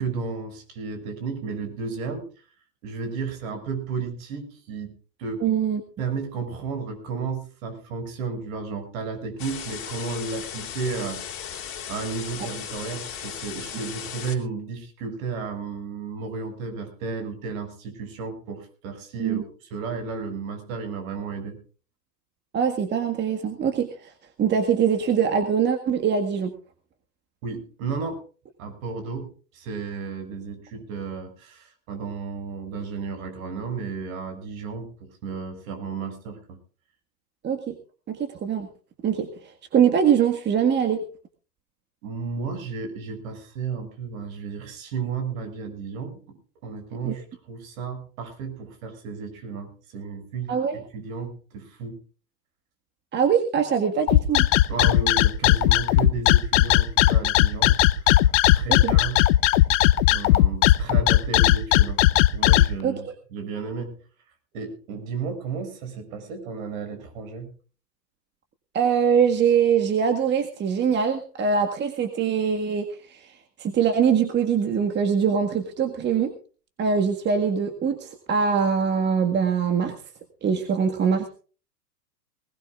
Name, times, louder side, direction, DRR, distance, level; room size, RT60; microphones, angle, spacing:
voice 1, 0.0-2.2 2.8-4.9 5.2-5.4 6.0-11.5 11.9-19.4 19.7-21.6 27.4-28.2 28.6-36.6 42.0-46.4 46.6-52.0 54.7-57.8 58.5-59.2 60.1-62.0 62.3-63.0 63.3-64.0 64.5-67.5, right 5 dB, 55° right, 7 dB, 6.6 m, -33 dB
voice 2, 5.4-5.8 19.2-19.4 22.5-24.1 24.4-26.5 37.4-37.7 38.1-38.7 39.0-41.0 47.0-47.2 50.5-50.8 53.1-54.5 58.8-58.9 62.8-62.9 68.7-73.3 73.6-76.3 76.8-79.9 80.4-81.3, right 7 dB, 20° right, 5 dB, 1.8 m, -23 dB
sound 1, 9.4-14.3, left 8 dB, 25° left, 3.6 m, -36 dB
sound 2, 54.1-62.7, left 14 dB, 45° left, 0.9 m, -17 dB
20.0 x 20.0 x 2.4 m, 0.38 s
hypercardioid pair, 110°, 50 cm